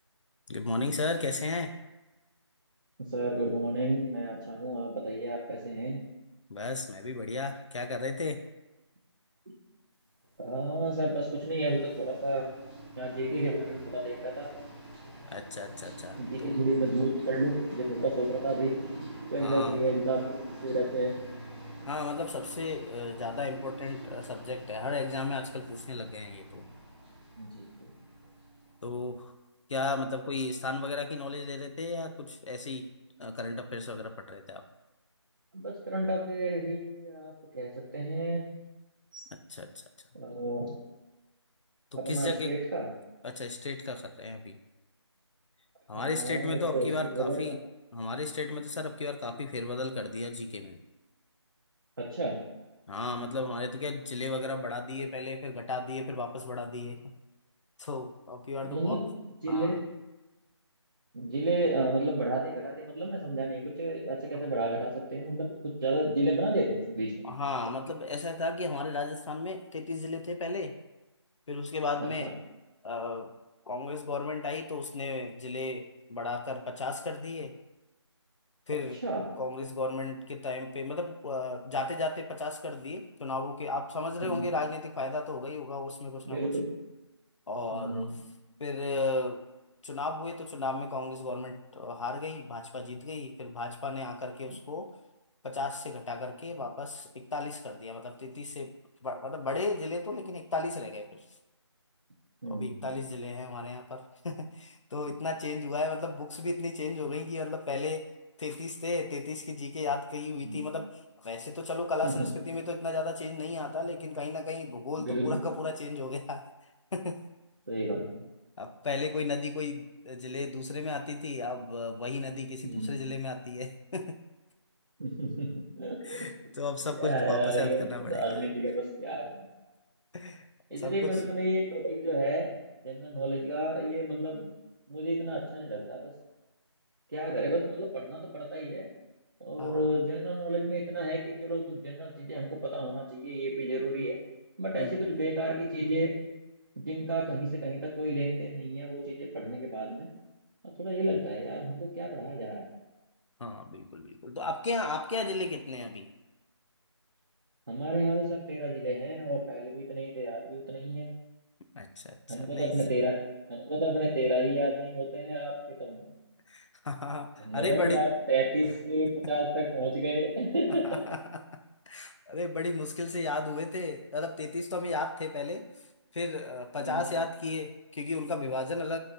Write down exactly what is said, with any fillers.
Good morning sir, कैसे हैं? Sir good morning. मैं अच्छा हूँ, आप बताइए आप कैसे हैं। बस मैं भी बढ़िया। क्या कर रहे थे? हाँ सर, बस कुछ नहीं, अभी तो थोड़ा सा जीके के बारे में थोड़ा देख रहा था। अच्छा अच्छा अच्छा। तो जीके थोड़ी मजबूत कर लूँ, ये थोड़ा सोच रहा था अभी। कहीं ना कहीं हाँ एग्जाम से रहते हैं। हाँ, मतलब सबसे ज़्यादा इम्पोर्टेंट सब्जेक्ट है, हर एग्ज़ाम में आजकल पूछने लग गए हैं ये तो। जी जी। तो क्या मतलब कोई स्थान वगैरह की नॉलेज ले रहे थे या कुछ ऐसी करंट अफेयर्स वगैरह पढ़ रहे थे आप? बस करंट अफेयर ही आप कह सकते हैं। अच्छा अच्छा अच्छा। अ, तो किस अपना स्टेट का। जगह? अच्छा, स्टेट का कर रहे हैं अभी। हमारे हाँ स्टेट में तो अब की बार मेट्रोलॉजी काफ़ी वाला। हमारे स्टेट में तो सर अब की बार काफ़ी फेरबदल कर दिया जीके में। अच्छा। हाँ, मतलब हमारे तो क्या जिले वगैरह बढ़ा दिए, पहले फिर घटा दिए, फिर वापस बढ़ा दिए। तो अब की बार तो मतलब बहुत। जिले हाँ, जिले अ, मतलब बढ़ाते घटाते, मतलब मैं समझा नहीं कुछ। ऐसे कैसे बढ़ा घटा सकते हैं, मतलब कुछ ज्यादा जिले बना दिए कुछ बीच में। हाँ मतलब ऐसा था कि हमारे राजस्थान में तैंतीस जिले थे पहले। फिर उसके बाद में अच्छा। अ, कांग्रेस गवर्नमेंट आई तो उसने जिले बढ़ाकर पचास कर दिए। फिर अच्छा। कांग्रेस गवर्नमेंट के टाइम पे मतलब जाते जाते पचास कर दिए चुनावों के, आप समझ रहे होंगे, हम्म। राजनीतिक फायदा तो होगा ही होगा उसमें कुछ ना कुछ। बिल्कुल। और हम्म। फिर अ, चुनाव हुए तो चुनाव में कांग्रेस गवर्नमेंट हार गई, भाजपा जीत गई, फिर भाजपा ने आकर के उसको पचास से घटा करके वापस इकतालीस कर दिया, मतलब तैंतीस से ब- मतलब बड़े जिले तो, लेकिन इकतालीस रह गए फिर। तो अभी हम्म। इकतालीस जिले हैं हमारे यहाँ पर। तो इतना चेंज हुआ है, मतलब बुक्स भी इतनी चेंज हो गई कि मतलब पहले तैंतीस थे, तैंतीस की जीके याद कही हुई थी मतलब। वैसे तो चलो कला संस्कृति में तो इतना ज़्यादा चेंज नहीं आता, लेकिन कहीं ना कहीं भूगोल तो पूरा का बिल्कुल। पूरा चेंज हो गया। सही बात है। अब पहले कोई नदी कोई जिले दूसरे में आती थी, अब वही नदी किसी दूसरे जिले हम्म। में आती है। तो अब सब क्या कुछ वापस है, याद करना पड़ेगा। राजनीति का बस क्या है। सब इसलिए मेरे कुछ। को तो ये टॉपिक जो है जनरल नॉलेज का, ये मतलब मुझे इतना अच्छा नहीं लगता। बस क्या करे, बस मतलब पढ़ना तो पड़ता ही है। और हाँ। जनरल नॉलेज में इतना है कि चलो कुछ जनरल चीजें हमको पता होना चाहिए, ये भी जरूरी है। बट ऐसी कुछ हम्म। बेकार की चीजें जिनका कहीं से कहीं तक कोई लेन देन नहीं है, वो चीजें पढ़ने के बाद में थोड़ा ये लगता है यार, हमको क्या पढ़ाया जा रहा है। हाँ बिल्कुल बिल्कुल। तो आपके यहाँ आपके यहाँ जिले कितने हैं अभी? हमारे यहाँ तो सर तेरह जिले हैं, और पहले भी इतने ही थे, आज भी उतने ही हैं। अच्छा अच्छा, हमको तो नहीं। अपने तेरह हमको तो अपने तेरह ही याद नहीं होते हैं, आप खत्म। हाँ अरे हमने बड़ी। क्या तैतीस से पचास तक पहुंच गए। अरे बड़ी मुश्किल से याद हुए थे, मतलब तैतीस तो हमें याद थे पहले। फिर पचास हम्म। याद किए, क्योंकि उनका विभाजन अलग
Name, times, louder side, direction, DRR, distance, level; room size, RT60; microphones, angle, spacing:
voice 1, 0.5-1.8 6.5-8.4 15.3-16.5 19.4-19.8 21.9-26.7 28.8-29.3 29.7-32.9 33.2-34.6 39.5-39.8 41.9-42.5 43.2-44.6 45.9-47.6 47.9-50.8 52.9-57.1 57.8-59.0 59.5-59.8 64.3-64.4 67.2-70.8 71.5-72.4 72.8-73.3 73.7-77.5 78.7-79.0 79.4-86.5 87.5-88.1 88.6-89.4 89.8-94.9 95.4-98.7 99.0-101.2 102.5-108.1 108.4-110.9 111.2-116.4 116.9-117.2 118.6-124.2 126.0-128.2 130.1-130.4 130.7-131.1 133.1-133.3 139.6-139.8 144.7-145.0 153.4-156.1 161.7-162.7 166.5-168.0 170.8-175.7 176.1-179.0, left 3 dB, 85° left, 8 dB, 0.5 m, -34 dB
voice 2, 3.1-6.0 9.5-9.6 10.4-12.5 13.0-14.5 16.2-18.7 19.3-21.1 27.4-27.9 35.5-38.5 39.1-39.2 40.1-40.7 42.0-42.9 45.9-47.6 52.0-52.4 58.6-59.1 59.4-59.8 61.1-67.3 72.0-72.3 79.0-79.2 84.2-84.5 86.2-86.7 87.7-88.1 94.5-94.6 102.4-102.9 110.4-110.6 112.0-112.3 115.0-115.4 117.7-118.2 122.6-123.0 125.0-126.3 127.0-129.5 130.7-132.5 132.8-134.4 134.9-136.1 137.1-138.9 139.4-144.2 144.6-146.1 146.8-150.1 150.6-152.7 157.7-161.1 162.3-163.2 163.5-166.1 167.4-171.0 176.8-177.1, right 1 dB, 50° right, -5 dB, 0.7 m, -31 dB
sound 1, 10.2-29.2, right 2 dB, 20° right, 1.0 m, -46 dB
3.8 x 2.7 x 3.9 m, 1.1 s
figure-of-eight pair, 175°, 15 cm